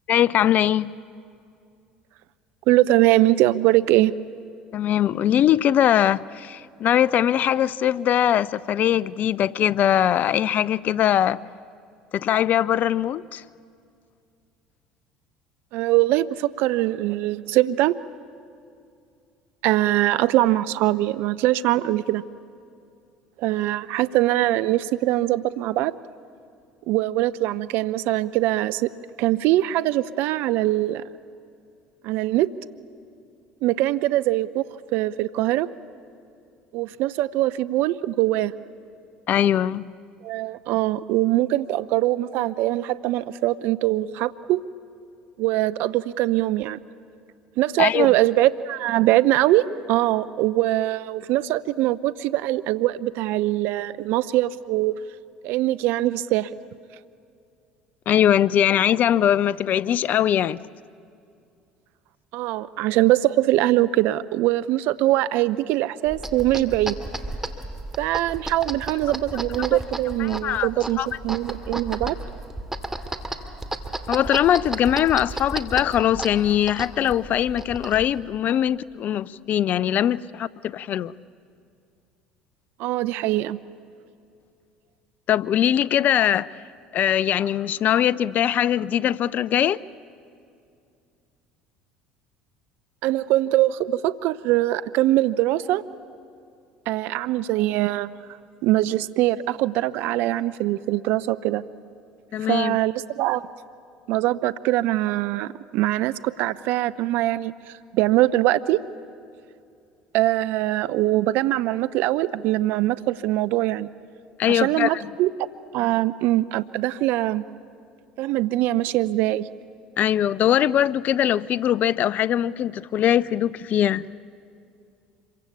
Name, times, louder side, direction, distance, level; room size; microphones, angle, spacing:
voice 1, 0.1-0.9 4.7-11.4 12.1-13.4 39.3-39.9 47.8-48.1 58.1-60.6 70.2-70.7 71.0-71.1 74.1-81.1 85.3-86.5 86.9-89.8 102.3-102.8 114.4-114.9 120.0-124.1, left 10 dB, 50° left, 0.6 m, -21 dB
voice 2, 2.7-4.1 15.7-18.0 19.6-22.2 23.4-25.9 26.9-28.9 29.2-31.0 32.0-32.5 33.6-34.6 34.9-35.7 36.7-38.5 40.2-44.6 45.4-46.8 47.6-54.9 55.4-56.5 62.3-67.0 68.0-72.2 82.8-83.6 93.0-95.8 96.9-98.1 98.6-101.6 102.5-103.4 104.1-108.8 110.1-113.9 114.5-115.5 115.7-117.4 118.2-119.5, right 15 dB, 65° right, 0.6 m, -22 dB
sound 1, 66.1-78.2, right 2 dB, 10° right, 2.4 m, -34 dB
26.5 x 23.5 x 8.5 m
hypercardioid pair, 70°, 4 cm